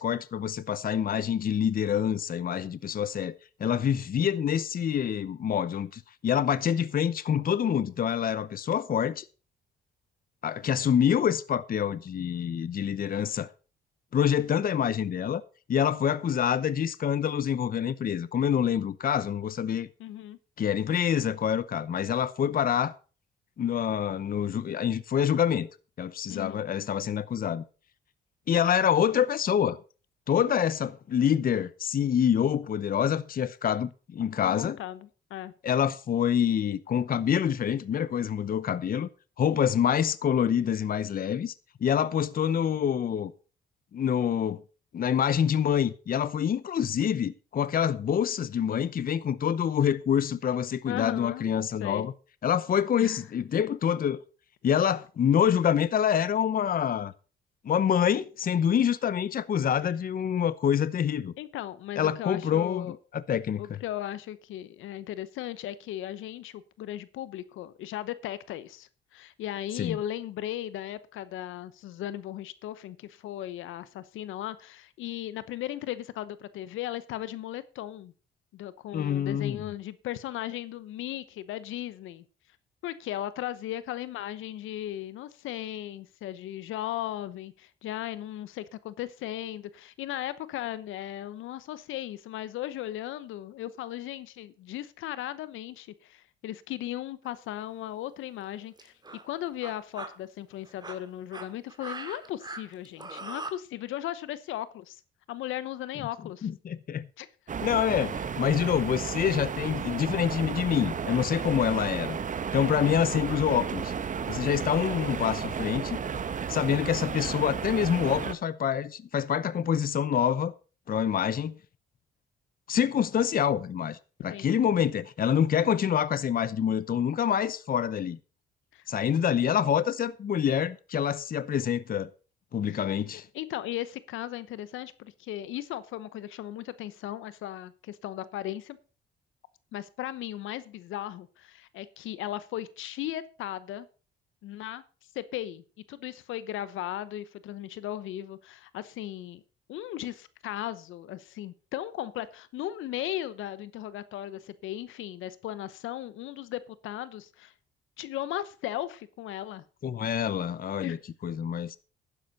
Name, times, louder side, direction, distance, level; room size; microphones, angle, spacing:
voice 1, 0.0-9.2 10.4-13.5 14.1-15.4 15.7-19.9 20.6-22.9 23.6-25.7 26.0-27.6 28.5-29.8 30.3-34.8 35.6-39.1 39.4-41.5 41.8-43.3 43.9-44.6 44.9-52.1 52.4-54.2 54.6-57.1 57.6-61.3 62.0-63.6 69.7-70.0 78.9-79.6 106.4-107.1 107.6-112.2 112.5-113.9 114.3-116.0 116.5-120.5 120.9-121.6 122.7-124.0 124.2-128.2 128.9-132.1 132.5-133.3 159.8-161.0 161.2-161.8, left 9 dB, 45° left, 0.8 m, -26 dB
voice 2, 20.0-20.4 26.3-26.6 34.4-35.5 50.9-51.4 51.8-52.1 53.0-53.2 61.4-63.0 63.6-78.1 78.5-82.2 82.8-98.9 99.2-105.0 105.3-106.5 107.2-107.3 124.3-124.5 128.7-128.8 132.7-132.8 133.3-138.8 139.7-143.9 144.4-144.8 145.1-145.6 145.9-149.4 149.7-157.5 158.0-159.6 160.8-161.0, left 13 dB, 85° left, 0.9 m, -37 dB
sound 1, 97.3-97.5 98.4-98.5 98.8-99.2 99.6-100.1 100.7-103.5, right 3 dB, 20° right, 2.4 m, -40 dB
sound 2, 107.5-118.3, right 6 dB, 40° right, 1.0 m, -33 dB
12.0 x 10.0 x 4.1 m
cardioid pair, 90°, 20 cm